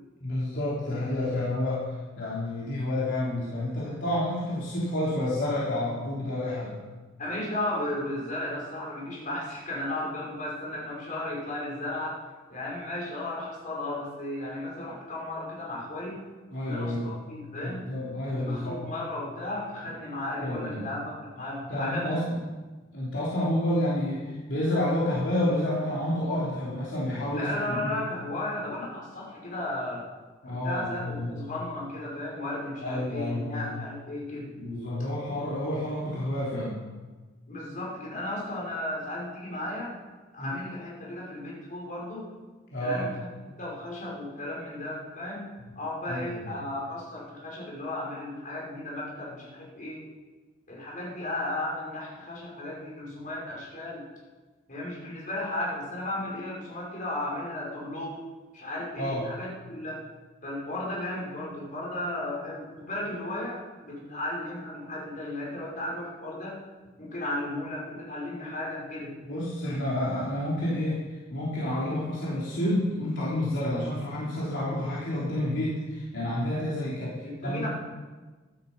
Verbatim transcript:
بالظبط، دي حقيقة فعلا. هو يعني دي هواية فعلا بالنسبة لي. انت طبعا مالكش انت في الصيد خالص، ولا الزرع بتاع البطوط ده، ولا أي حاجة؟ انا ماليش دعوه ب- بالزرع ده الصراحه، ما بيجيش معايا سكه ان انا اقعد جنبه بقى استنى كام شهر يطلع لي الزرعه. يا عم ماشي اه اروح اصطاد اه، بس يعني مثلا رحت كام مره كده مع اخوالي ان انا ايوه ايوه. اصطاد فيها فاهم. بالظبط، ايوه كان اخوه في بالظبط. مره وبتاع فخدني معاه قال لي بقول لك ايوه. تعالى اما اخدك معايا انت وبتاع انت عجبني اصلا الصراحه. انت اصلا ابوك بقى يعني بيزرع اللي هو كهواية، ولا بيزرع مثلا عنده ارض فمثلا بيحاول لا لا يزرع لا لا فيه؟ كهوايه ده بقى على السطح كده، بتاع اه زرع كده صغنن كده فاهم، ورد مش عارف ايوه ايه نعناع ايوه. مش عارف ايه كده. بالظبط، هو الحوار هو الحوار واخده كهواية فعلا. بالظبط كده. انا اصلا انا ساعات بتيجي معايا عامل لي حته كده في البيت فوق برضو، اه. فاهم، فيها كده وخشب وكلام من ده فاهم. اقعد بقى ايه ايوه اكسر في خشب اللي هو اعمل حاجات جديده مكتب مش عارف ايه الحاجات دي، اعمل نحت خشب حاجات جديده رسومات اشكال. هي مش بالنسبه لي حاجه، بس انا بعمل ايه رسومات كده واعملها تابلو مش عارف ايه اه. الحاجات دي كلها. فالحوار ده جامد برضو، الحوار ده حلو. خد بالك الهوايه بتتعلمها من حد تاني، يعني انت لو انت عاجبك الحوار ده ممكن اعلمه لك، انت تعلمني حاجه كده. بص احنا انا ممكن ايه، ممكن اعلمك مثلا الصيد وانت تعلمني الزرع ده، عشان صراحه نفسي ازرع برضه حاجه كده قدام البيت. يعني عندنا كده زي كده. انت كده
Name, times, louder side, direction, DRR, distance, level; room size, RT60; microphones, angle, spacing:
voice 1, 0.2-6.7 16.5-17.1 17.6-18.8 20.4-20.9 21.7-22.4 22.9-28.0 30.4-31.3 32.8-33.7 34.5-36.8 40.4-40.5 42.7-43.1 45.6-45.7 46.1-46.5 59.0-59.3 69.2-77.7, left 1 dB, 60° left, -7 dB, 3.4 m, -29 dB
voice 2, 7.2-12.2 12.5-16.2 16.6-17.8 18.2-22.2 27.3-30.1 30.4-34.5 37.5-39.9 40.3-42.3 42.8-43.3 43.6-45.5 45.8-50.0 50.7-54.0 54.7-58.2 58.5-60.0 60.4-66.6 67.0-69.1 77.2-77.7, left 1 dB, 40° left, -4 dB, 5.5 m, -35 dB
15.5 x 12.5 x 5.4 m, 1.3 s
head